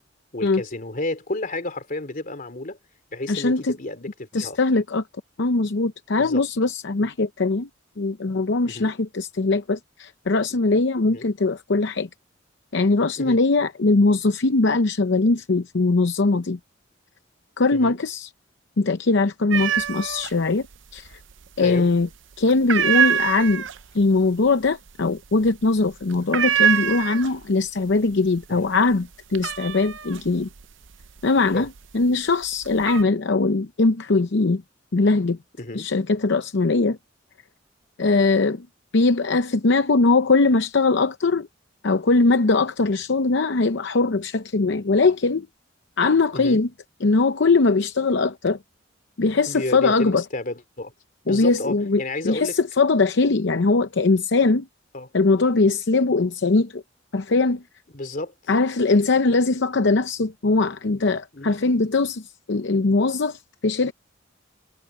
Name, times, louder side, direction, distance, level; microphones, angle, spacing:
voice 1, 0.3-2.8 3.1-4.6 6.2-6.4 7.0-7.1 8.6-8.9 11.1-11.3 13.2-13.4 17.7-18.0 21.6-21.9 28.5-28.7 31.5-31.7 35.6-35.9 46.3-46.6 49.5-50.9 51.2-52.6 54.9-55.1 57.9-58.3 61.3-61.5, left 2 dB, 45° left, 3.1 m, -31 dB
voice 2, 3.3-3.7 4.3-5.0 5.4-7.7 8.0-12.1 12.7-16.6 17.6-18.3 18.8-20.6 20.9-21.2 21.6-22.1 22.4-23.6 23.9-30.5 31.2-31.7 31.9-34.6 34.9-35.4 35.7-37.0 38.0-38.7 38.9-41.5 41.8-45.5 46.0-46.7 47.0-48.6 49.2-50.2 51.3-54.7 55.1-56.8 57.1-57.6 58.5-63.9, left 3 dB, 70° left, 0.7 m, -21 dB
sound 1, 19.5-20.3 20.6-21.4 21.8-22.1 22.5-27.6 27.9-28.5 28.8-31.9 32.4-33.0, right 9 dB, 75° right, 0.7 m, -24 dB
head